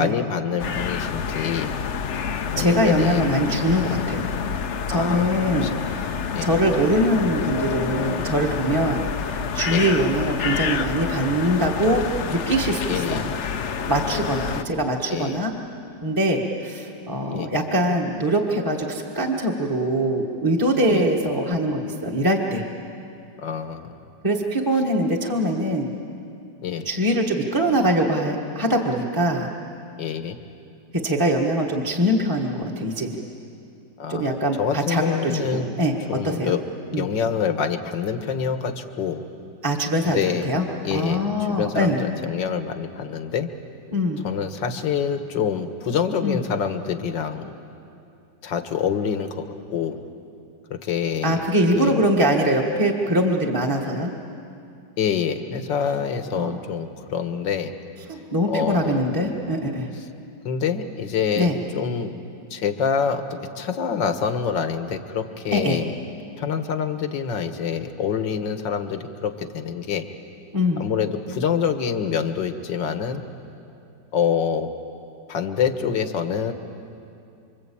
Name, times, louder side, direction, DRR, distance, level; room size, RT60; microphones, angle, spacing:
voice 1, 0.0-1.8 2.5-3.3 4.9-5.9 6.3-6.5 9.7-9.9 12.9-13.2 14.1-14.3 15.1-15.4 17.3-17.5 20.9-21.0 23.4-24.1 26.6-26.9 30.0-30.4 34.0-35.7 36.1-36.6 37.0-39.3 40.0-40.5 40.8-41.2 41.6-43.5 44.2-47.4 48.4-50.0 50.7-51.4 51.7-52.0 55.0-57.7 58.5-59.1 60.5-62.1 62.5-65.9 66.4-70.1 70.8-73.2 74.1-74.7 75.3-76.5, left 7 dB, 75° left, 8 dB, 2.0 m, -26 dB
sound 1, 0.6-14.6, left 6 dB, 55° left, 0.9 m, -28 dB
voice 2, 2.6-4.3 4.9-13.3 13.9-15.5 16.0-22.6 24.2-25.9 26.8-29.5 30.9-33.2 34.1-36.6 36.9-37.1 39.6-40.6 40.9-42.0 43.9-44.2 46.2-46.4 51.2-54.1 56.4-56.6 58.1-59.9 61.3-61.6 65.5-65.8 70.5-70.8, equal, 10° right, -2 dB, 1.5 m, -23 dB
27.5 x 25.0 x 8.7 m, 2.6 s
omnidirectional pair, 2.0 m